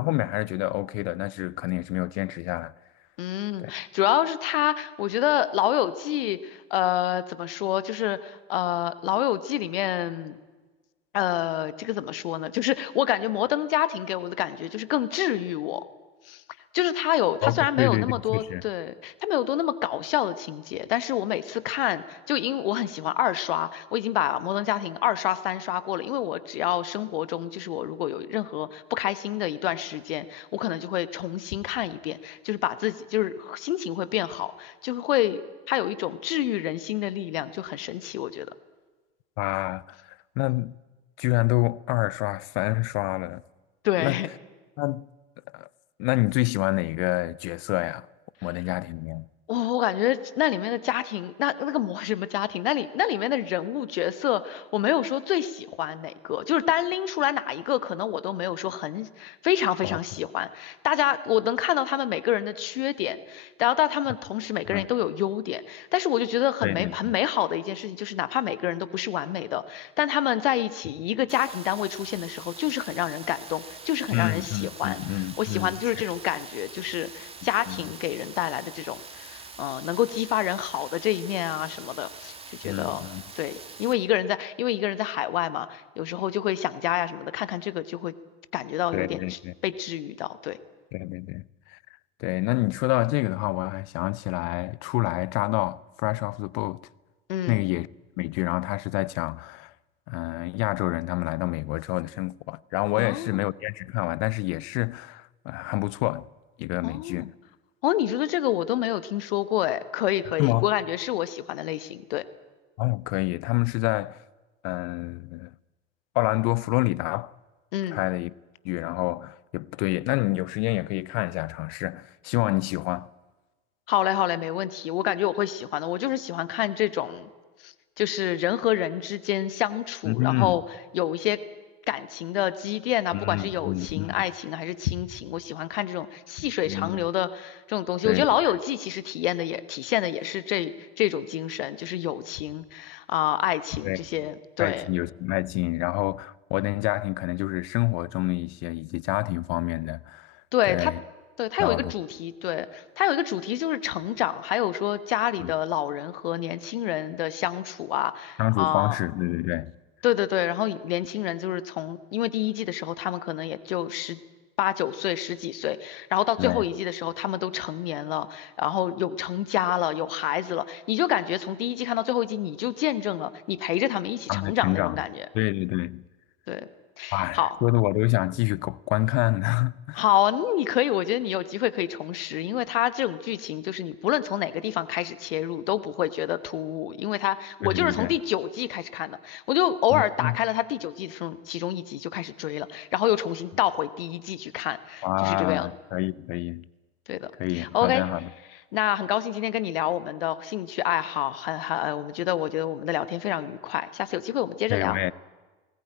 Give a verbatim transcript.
后面还是觉得 OK 的，但是可能也是没有坚持下来。嗯，主要是他，我觉得《老友记》呃怎么说，就是呃《老友记》里面。呃，这个怎么说呢？就是我感觉《摩登家庭》给我的感觉就是更治愈我，就是它有，它虽然没有那么多，对，它没有多那么搞笑的情节，但是我每次看，就因为我很喜欢二刷，我已经把《摩登家庭》二刷三刷过了，因为我只要生活中就是我如果有任何不开心的一段时间，我可能就会重新看一遍，就是把自己就是心情会变好，就是会它有一种治愈人心的力量，就很神奇，我觉得。啊，那。居然都二刷三刷了，对，那那那你最喜欢哪个角色呀？摩登家庭里面，我我感觉那里面的家庭，那那个摩什么家庭，那里那里面的人物角色，我没有说最喜欢哪个，就是单拎出来哪一个，可能我都没有说很非常非常喜欢。大家我能看到他们每个人的缺点，然后但他们同时每个人都有优点，但是我就觉得很美很美好的一件事情，就是哪怕每个人都不是完美的，但他们在一起一个家庭单位出现的时候，就是很让人感动，就是很让人喜欢。我喜欢的就是这种感觉，就是家庭给人带来的这种。呃，能够激发人好的这一面啊什么的，就觉得、嗯、对，因为一个人在，因为一个人在海外嘛，有时候就会想家呀什么的，看看这个就会感觉到有点被治愈到，对。对对对，对，那你说到这个的话，我还想起来初来乍到 Fresh Off the Boat， 嗯，那个也美剧，然后他是在讲，嗯、呃，亚洲人他们来到美国之后的生活，然后我也是没有坚持看完，哦、但是也是，呃，很不错一个美剧。哦哦，你说的这个我都没有听说过，哎，可以可以，我感觉是我喜欢的类型，对。哦，可以，他们是在嗯奥兰多、佛罗里达拍的一剧，然后也不对，那你有时间也可以看一下，尝试，希望你喜欢。好嘞好嘞，没问题，我感觉我会喜欢的，我就是喜欢看这种，就是人和人之间相处，嗯、然后有一些。感情的积淀啊，不管是友情、嗯、爱情还是亲情，我喜欢看这种细水长流的这种东西。嗯、我觉得《老友记》其实体验的也体现的也是这这种精神，就是友情啊、呃、爱情这些。对，爱情、友情、爱情，然后摩登家庭可能就是生活中的一些以及家庭方面的。对它，对它有一个主题，对它有一个主题就是成长，还有说家里的老人和年轻人的相处啊，相处方式，啊、对对对。对对对，然后年轻人就是从，因为第一季的时候他们可能也就十八九岁、十几岁，然后到最后一季的时候他们都成年了，然后有成家了，有孩子了，你就感觉从第一季看到最后一季，你就见证了你陪着他们一起成长那种感觉。对对对对，好，说的我都想继续观看呢。好，你可以，我觉得你有机会可以重拾，因为它这种剧情就是你不论从哪个地方开始切入都不会觉得突兀，因为它我就是从第九季开始看的，我就偶尔打开了它第九季的其中一集就开始追了，然后又重新倒回第一季去看，就是这个样子。可以可以，对的，可以。OK， 那很高兴今天跟你聊我们的兴趣爱好，很很，我们觉得我觉得我们的聊天非常愉快，下次有机会我们接着聊。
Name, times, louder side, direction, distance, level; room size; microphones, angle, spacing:
voice 1, 0.0-2.7 3.6-3.7 17.4-18.6 39.4-40.0 40.4-40.8 41.2-43.4 44.0-44.2 44.8-45.0 45.5-45.7 46.0-48.1 48.4-49.3 59.8-60.0 64.7-64.8 66.6-67.1 74.1-76.1 77.7-77.9 82.6-83.2 88.9-89.5 90.9-91.4 91.7-91.8 92.2-96.8 97.5-97.9 98.2-99.7 100.1-106.3 106.6-107.3 110.4-110.7 112.8-114.2 114.6-115.5 116.1-117.3 117.9-118.3 118.6-123.1 130.1-130.6 133.1-134.2 136.7-137.0 138.0-138.5 143.8-144.0 144.6-150.4 150.7-151.0 151.6-151.9 155.4-155.5 158.4-159.7 166.4-166.6 174.3-175.0 175.3-176.0 177.1-180.0 187.6-188.1 189.9-190.4 195.0-196.7 197.4-198.3 204.7-205.1, left 24 dB, 45° left, 0.6 m, -27 dB
voice 2, 3.2-10.4 11.1-15.9 16.2-16.4 16.7-35.4 35.7-38.5 43.8-44.3 49.5-83.0 83.3-88.1 88.5-90.6 97.3-97.6 103.0-103.5 106.8-107.3 107.8-112.2 117.7-118.0 123.9-127.3 127.6-130.6 130.9-131.4 131.9-140.7 141.0-144.9 150.5-150.9 151.4-159.0 160.0-164.2 164.6-175.3 176.5-176.7 177.0-177.6 179.9-195.7 197.1-198.0 198.7-205.0, left 13 dB, 60° left, 1.2 m, -27 dB
Rain, 71.3-83.9, right 4 dB, 20° right, 2.1 m, -44 dB
20.0 x 19.5 x 8.8 m
figure-of-eight pair, 75°, 32 cm